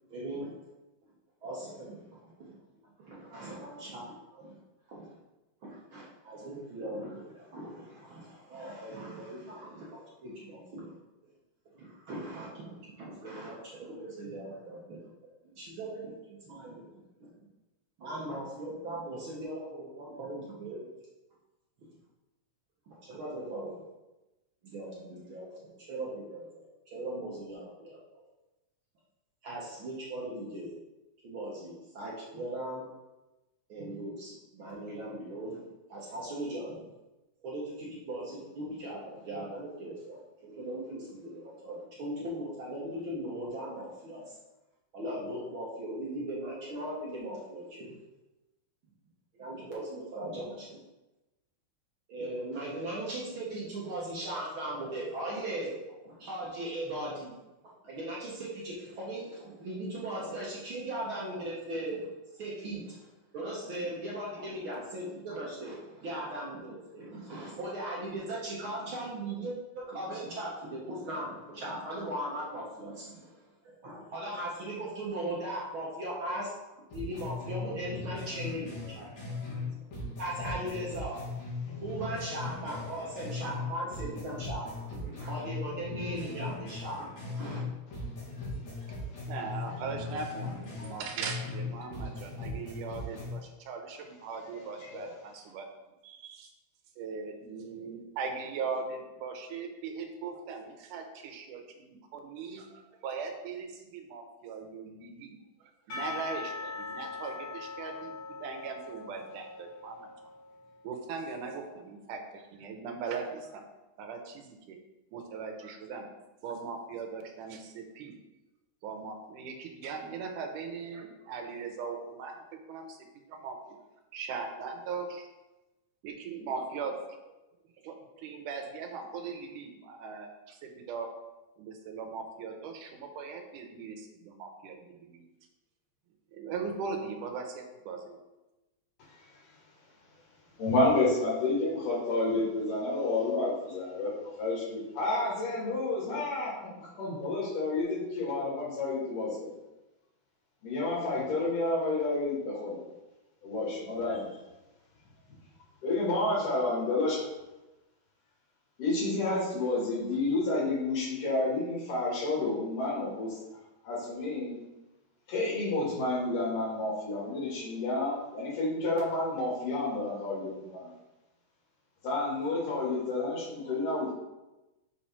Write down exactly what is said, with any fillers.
ببین آسمه، مثلا چند از اون دیالوگ ما آقای هیدری فهمید یک مافیا بوده. من که یک مافیا بودم چرا موزه یارم کاور میکنم؟ این چیزا رو نمیتونی فهمید. من مافیا بودم موزه یارم آوردم پایین دیگه، چرا باید این کارو کنم؟ یارتون دیگه یارتون چرا باید این کارو کنم؟ چرا باید موزه یارم بیارم پایین؟ پس یک بار دیگه تو بازی فکت میارم. امروز من میرم بیرون. پس حسونی جان، خودتو که تو بازی این کردم گردنت گرفتم، چون تو نمیتونستی دیگه به من تاری، چون تو معتقد بودی تو نه و ده مافیا هست. حالا نه مافیا بوده دیگه، به من که نباید بگه مافیا که اینم تو بازی متوجه نشد. اه، مگه نمیگه سپید تو بازی شهروند بوده آیه حاجی عبادی؟ مگه نگه سپید که خب این لیلی تو بازی داشته کیو گردن میگرفته؟ سپید. درسته؟ یه بار دیگه میگم سپید رو داشته گردن میگرفته. خود علیرضا چیکار کرد؟ لیلی رو کاور کرد دیگه، گفت نه شهروند محمد مافیاست. حالا حسونی گفت تو نه و ده مافیا هست، لیلی مافیا بود، امروز من چین لیلی کرد. پس علیرضا اومد شهروند، قاسم شهروند، سپیدم شهروند، هادی بادی نمیگم به شهروند. نه آخرش نفهمیدی مافیا بوده محمد جان. اگه یادت باشه چالش هادی بادی بعد من صحبت کنم. اگه یادت باشه بهت گفتم این خط کشیا که میکنی باید برسی به مافیای لیلی، نه رأیش دادی نه تارگتش کردی، تو دنگم که اونوری دنگ دادی. محمد جان گفتم یا نگفتم این فکت کنی؟ من بلد نیستم، فقط چیزی که متوجه شدم با مافیا داشتن سپید با مافیا یکی دیگه هم یه نفر بین علیرضا و هومن فکر کنم سپید رو مافیا شهروند داشت، یکی مافیا داشت. تو, تو این وضعیت هم خود لیلی اه، سپیدا به اصطلاح مافیا داشت، شما باید میرسید به مافیای لیلی. امروز برو دیگه با وصیتت بازی کن. من قسمتایی که میخواد تارگت بزنه و آروم حرف بزنه، بعد آخرش میگه پس امروز من داداش تارگتت که ما الان سایت تو باز کنیم. میگه من فکتا رو میارم ولی رای بدید به خودم. باشه ما رای میدیم. ببین محمد فرهانی داداش، یه چیزی هست تو بازی، دیروز اگه گوش میکردی این فرشاد و هومن و حسونی خیلی مطمئن بودن من مافیا. میدونی چی میگم؟ یعنی فکر میکردم من مافیا هم دارن تارگت میکنن. مثلا نوع تارگت زدنشون اینطوری نبود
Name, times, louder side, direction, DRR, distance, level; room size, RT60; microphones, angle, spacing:
voice 1, 0.1-0.5 1.4-2.5 3.0-4.6 4.9-5.1 5.6-10.9 11.7-15.0 15.5-16.9 17.2-17.3 18.0-20.9 22.9-23.9 24.6-25.6 25.9-28.2 29.4-30.7 31.2-32.8 33.7-35.6 35.9-36.9 37.4-44.4 44.9-47.9 49.3-50.8 52.1-55.7 56.0-57.4 57.8-62.0 62.3-63.1 63.3-79.1 80.2-81.2 81.8-87.6, right 1 dB, 55° right, -5 dB, 1.5 m, -39 dB
call and response xtra bass, 76.9-79.6 79.9-83.6 83.9-87.6 87.9-91.6 91.9-93.3, left 3 dB, 65° left, 3.5 m, -39 dB
voice 2, 89.3-95.7 96.0-96.5 97.0-108.1 108.4-110.1 110.8-113.6 114.0-114.8 115.1-116.1 116.4-118.1 118.8-123.0 123.3-123.8 124.1-125.3 126.0-127.3 127.8-131.1 131.6-135.3 136.3-138.2, right 5 dB, 85° right, 4 dB, 2.3 m, -39 dB
Percussion / Church bell, 105.9-110.7, left 4 dB, 50° left, 2.6 m, -41 dB
voice 3, 140.6-149.5 150.6-152.8 153.4-154.4 155.8-157.3 158.8-163.4 163.8-164.5 165.3-170.9 172.0-174.1, left 2 dB, 85° left, -6 dB, 3.7 m, -30 dB
6.7 x 4.3 x 4.4 m, 1.0 s
omnidirectional pair, 3.6 m